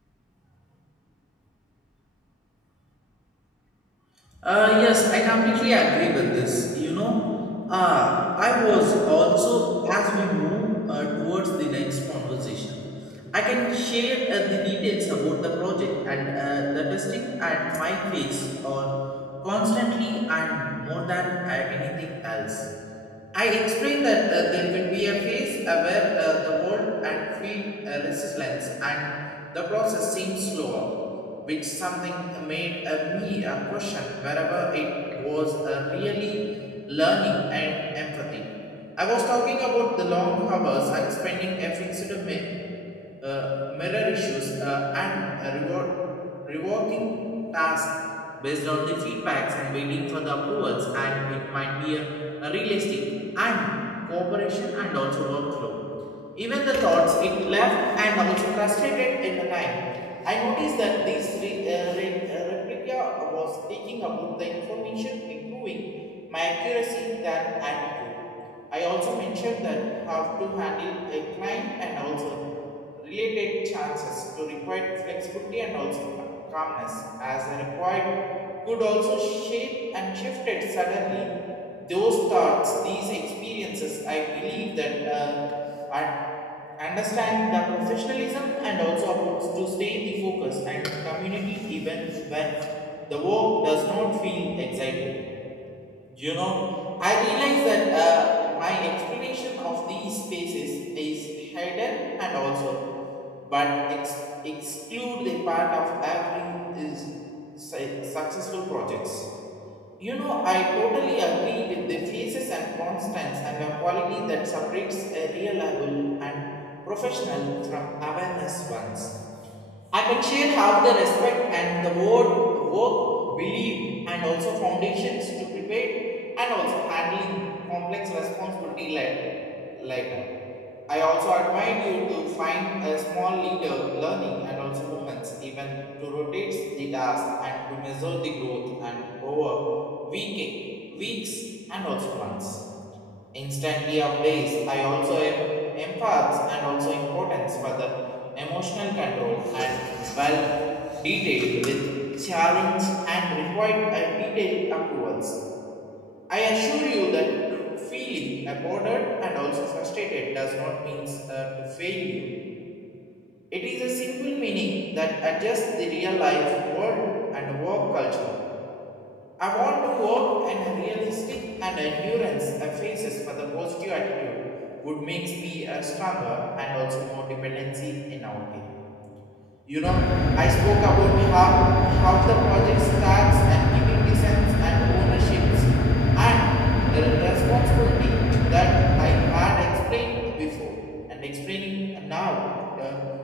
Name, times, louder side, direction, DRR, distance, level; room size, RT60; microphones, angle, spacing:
voice 1, 4.4-7.4 7.7-12.8 13.3-18.9 19.4-22.6 23.3-29.2 29.5-31.0 31.4-36.4 36.9-38.4 39.0-42.5 43.2-46.0 46.5-47.2 47.5-48.0 48.4-52.1 52.4-53.1 53.3-53.8 54.1-55.8 56.4-59.8 60.2-65.9 66.3-68.1 68.7-72.5 72.9-76.3 76.5-78.2 78.7-81.3 81.8-85.4 85.9-86.2 86.8-92.7 93.1-95.1 96.2-96.7 97.0-102.9 103.4-104.1 104.4-107.1 107.5-109.2 110.0-116.5 116.9-119.1 119.9-126.1 126.4-129.2 129.8-130.3 130.9-139.7 140.0-140.6 140.9-141.4 141.7-142.6 143.3-145.5 145.8-148.1 148.4-150.7 150.9-151.9 152.2-155.4 156.3-162.3 163.5-168.4 169.4-174.4 174.8-178.6 179.7-185.6 186.1-186.6 186.9-188.2 188.5-190.8 191.1-193.0, equal, 5° right, -7 dB, 2.9 m, -26 dB
sound 1, 179.8-189.5, left 1 dB, 50° left, 0.8 m, -20 dB
29.5 x 12.0 x 2.9 m, 2.9 s
head